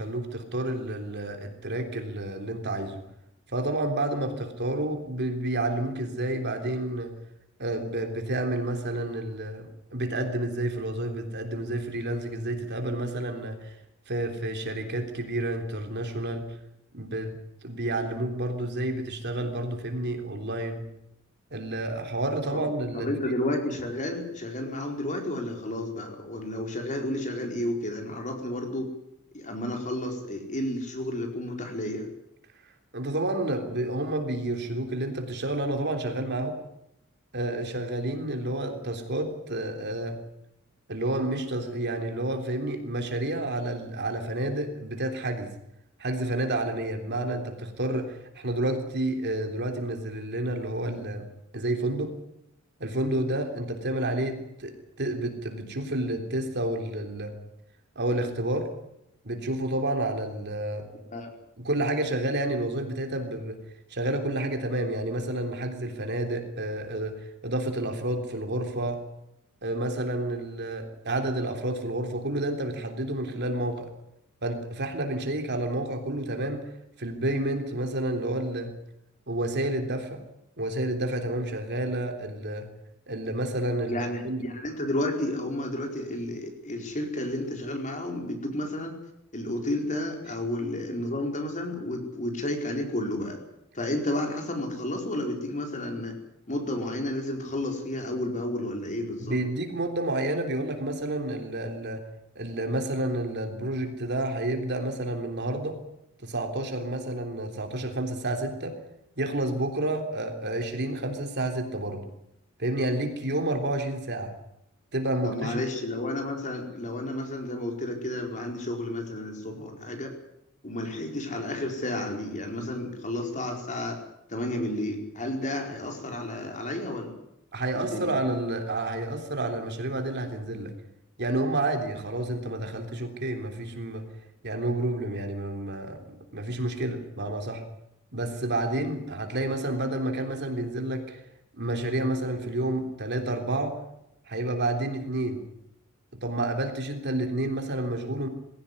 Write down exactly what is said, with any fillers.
بيخلوك تختار ال- ال- التراك ال- اللي انت عايزه. فطبعا بعد ما بتختاره ب- بيعلموك ازاي بعدين آه، ب- بتعمل مثلا ال... بتقدم ازاي في الوظائف، بتقدم ازاي فريلانسنج، ازاي تتقبل مثلا في في شركات كبيرة انترناشونال. بت... بيعلموك برضو ازاي بتشتغل برضو فهمني اونلاين. الحوار طبعا ال- طب انت الفري- دلوقتي شغال شغال معاهم دلوقتي ولا خلاص بقى؟ ولا لو شغال قولي شغال ايه وكده، يعني عرفني برضو اما انا اخلص ايه الشغل اللي يكون متاح ليا. انت طبعا ب... هم بيرشدوك اللي انت بتشتغل. انا طبعا شغال معاهم، آه، شغالين اللي هو تاسكات، آه، آه، اللي هو مش تز... يعني اللي هو فاهمني مشاريع على ال- على فنادق بتاعت حجز حجز فنادق عالمية. بمعنى انت بتختار، احنا دلوقتي آه، دلوقتي منزل لنا اللي هو ال- زي فندق. الفندق ده انت بتعمل عليه ت... ت... بت... بتشوف التيست او ال... ال- او الاختبار. بتشوفه طبعا على ال... كل حاجة شغالة، يعني الوظائف بتاعتها ب... ب- شغالة كل حاجة تمام. يعني مثلا حجز الفنادق، آه، آه، إضافة الأفراد في الغرفة، آه، مثلا ال- عدد الأفراد في الغرفة، كله ده أنت بتحدده من خلال موقع. فأنت فإحنا بنشيك على الموقع كله تمام. في البيمنت مثلا اللي هو ال- وسائل الدفع وسائل الدفع تمام شغالة. ال- اللي مثلا يعني يعني الفندق. انت دلوقتي هم دلوقتي ال- الشركه اللي انت شغال معاهم بيدوك مثلا الاوتيل ده او ال- النظام ده مثلا وت- وتشيك عليه كله بقى، فانت بقى على حسب ما تخلصه، ولا بيديك مثلا مده معينه لازم تخلص فيها اول باول، ولا ايه بالظبط؟ بيديك مدة معينة، بيقول لك مثلا ال ال ال مثلا ال- البروجكت ده هيبدأ مثلا من النهاردة تسعتاشر، مثلا تسعتاشر خمسة الساعة ستة، يخلص بكرة آه، عشرين خمسة الساعة ستة برضه. فاهمني؟ يعني ليك يوم اربعة وعشرين ساعة تبقى طب مكتشف. معلش، لو انا مثلا لو انا مثلا زي ما قلت لك كده يبقى عندي شغل مثلا الصبح ولا حاجه، وما لحقتش على اخر ساعه دي، يعني مثلا خلصت على الساعه تمانية بالليل، هل ده هيأثر على عليا ولا ايه هيأثر الدنيا؟ على ال... هيأثر على المشاريع بعدين اللي هتنزل لك. يعني هم عادي خلاص، انت ما دخلتش اوكي، ما فيش م... يعني نو بروبلم، يعني ما... ما... ما فيش مشكلة معنى صح. بس بعدين هتلاقي مثلا بدل ما كان مثلا بينزل لك مشاريع مثلا في اليوم تلاتة أربعة، هيبقى بعدين اتنين. طب ما قابلتش انت الاتنين مثلا مشغول،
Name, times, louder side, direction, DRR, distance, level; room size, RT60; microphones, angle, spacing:
voice 1, 0.0-3.0 3.5-7.1 7.6-13.8 14.1-16.5 16.9-17.4 17.6-20.9 21.5-23.1 32.9-36.6 37.3-40.2 40.9-45.5 46.0-51.2 51.5-52.1 52.8-57.4 58.0-58.7 59.2-60.9 61.6-63.6 63.9-69.0 69.6-73.9 74.4-76.7 77.0-78.7 79.3-80.2 80.6-82.7 83.1-84.4 99.2-102.1 102.4-105.8 106.2-108.8 109.2-112.1 112.6-114.3 114.9-115.6 127.5-130.7 131.2-134.1 134.4-137.6 138.1-141.2 141.5-143.8 144.3-145.4 146.2-148.3, right 1 dB, 55° right, 5 dB, 3.5 m, -30 dB
voice 2, 22.9-28.9 29.3-32.1 61.1-61.3 83.9-89.0 89.3-93.4 93.7-96.2 96.5-99.4 115.2-120.1 120.6-124.0 124.3-127.1 127.7-128.2, left 1 dB, 35° left, 3 dB, 4.6 m, -31 dB
21.0 x 16.5 x 9.8 m, 0.81 s
head